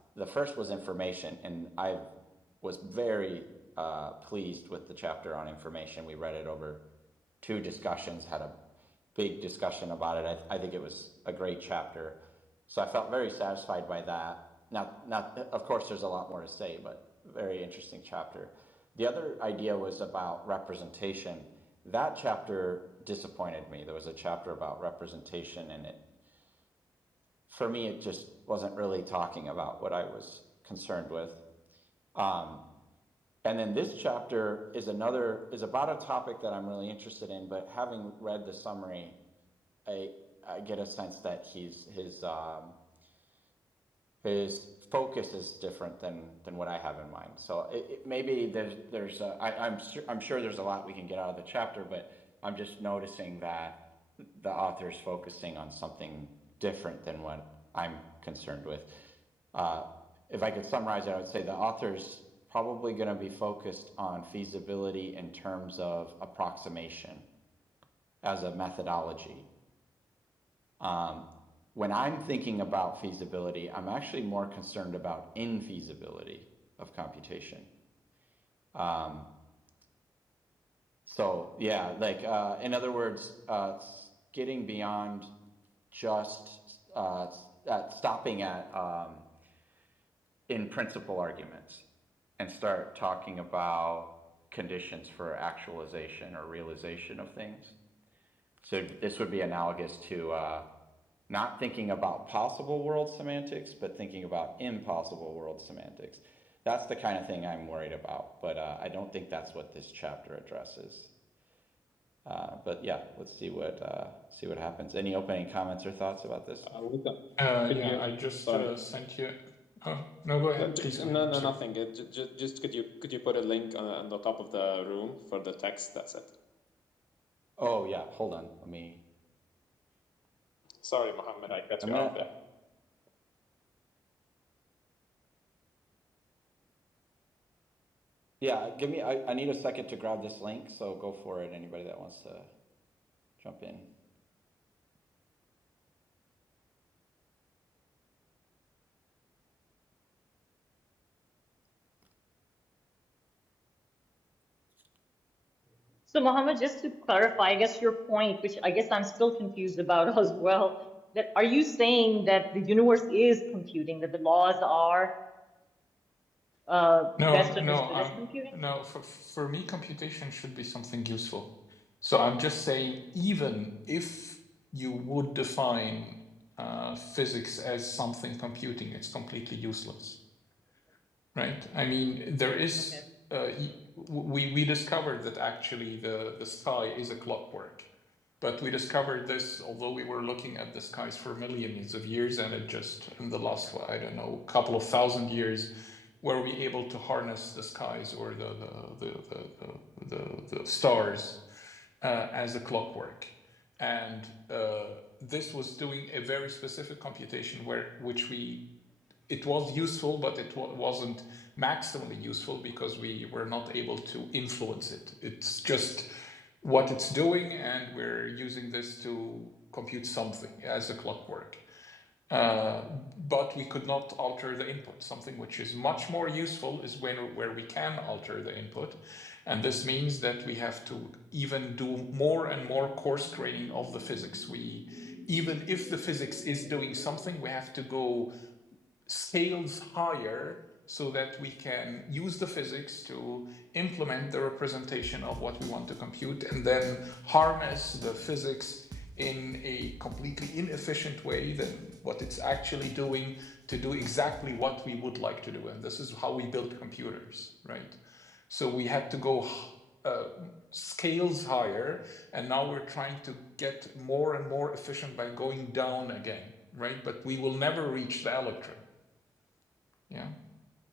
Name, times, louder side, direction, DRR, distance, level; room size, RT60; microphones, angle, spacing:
voice 1, 0.2-2.1 2.6-3.4 3.8-6.8 7.4-8.6 9.2-12.1 12.7-14.4 14.7-17.0 17.2-18.7 18.9-21.4 21.8-25.9 27.5-31.3 32.1-32.6 33.4-39.1 39.9-40.1 40.4-42.7 44.2-53.8 54.3-56.3 56.6-57.4 57.7-59.2 59.5-59.9 60.3-62.2 62.5-67.2 68.2-69.5 70.8-71.2 71.7-76.4 76.8-77.7 78.7-79.3 81.1-85.3 85.9-89.2 90.5-91.8 92.4-94.1 94.5-97.7 98.6-100.6 101.3-106.4 106.7-111.1 112.3-116.7 127.6-129.0 131.8-132.1 138.4-142.5 143.4-143.8, right 2 dB, 20° right, 9 dB, 0.8 m, -36 dB
voice 2, 116.7-117.2 117.8-118.0 118.5-118.7 120.6-126.2 130.8-132.2, left 7 dB, 80° left, 12 dB, 0.5 m, -34 dB
voice 3, 117.4-119.4 119.8-121.5 167.2-168.2 168.5-171.4 172.0-174.4 174.7-176.1 176.6-180.2 181.4-183.0 183.3-183.7 184.0-187.7 188.4-203.3 203.8-208.6 209.3-222.0 222.3-238.5 239.1-240.6 240.9-259.7 260.0-268.8 270.1-270.4, left 3 dB, 40° left, 9 dB, 0.8 m, -34 dB
voice 4, 156.1-160.7 161.1-165.1 166.7-168.6 182.9-183.0, equal, ahead, 10 dB, 0.4 m, -26 dB
sound 1, 231.9-237.3, left 1 dB, 60° left, 3.7 m, -48 dB
sound 2, 245.0-254.6, right 4 dB, 50° right, 0.9 m, -45 dB
9.7 x 8.9 x 3.8 m, 1.0 s
cardioid pair, 85°, 8 cm